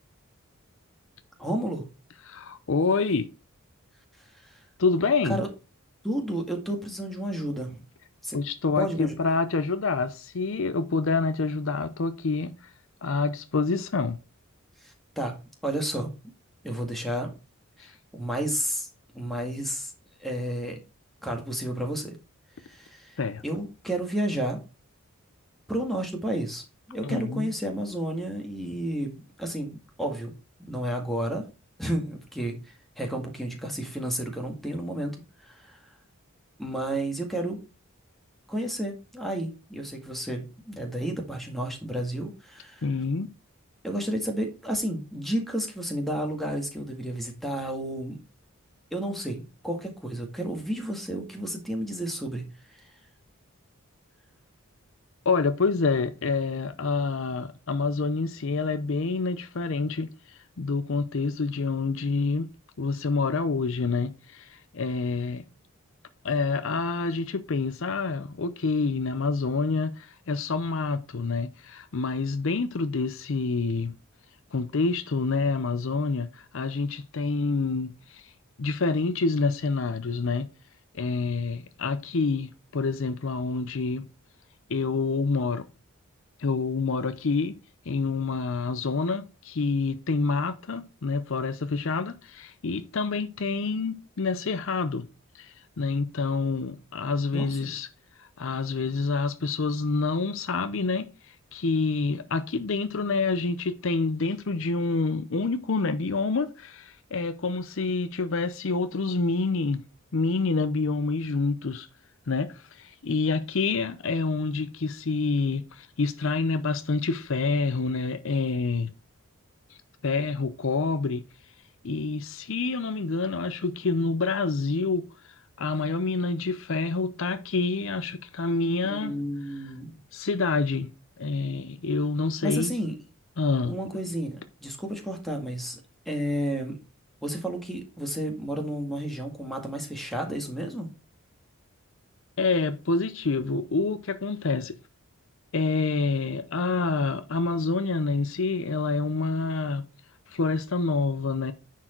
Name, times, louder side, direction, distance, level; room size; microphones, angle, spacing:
voice 1, 1.4-1.8 4.4-4.5 5.2-5.5 6.0-7.8 8.2-8.4 8.8-9.3 14.8-15.3 15.6-16.1 16.6-17.3 17.8-19.9 20.2-20.8 21.2-22.2 22.7-24.6 25.7-26.6 26.9-30.3 30.6-31.5 31.8-32.6 33.0-35.2 35.4-35.8 36.6-37.6 38.5-42.8 43.8-48.2 48.9-52.4 52.7-52.9 97.3-97.7 128.8-130.0 132.4-132.9 133.6-135.8 136.1-136.8 137.2-140.9, right 1 dB, ahead, 1.8 m, -31 dB
voice 2, 2.2-3.3 4.8-5.4 8.3-12.6 13.0-14.2 17.8-17.9 23.2-23.4 27.0-27.5 42.8-43.3 55.3-60.1 60.6-62.5 62.8-65.4 66.2-73.9 74.5-78.3 78.6-80.5 80.9-84.1 84.7-85.7 86.4-87.6 87.9-95.1 95.3-97.9 98.2-101.1 101.5-109.8 110.1-111.9 112.3-118.9 120.0-121.2 121.8-125.1 125.6-129.1 130.1-130.9 131.2-132.7 133.4-133.7 142.4-144.8 145.5-149.8 150.3-151.5, left 4 dB, 60° left, 0.6 m, -27 dB
9.8 x 4.6 x 4.4 m
head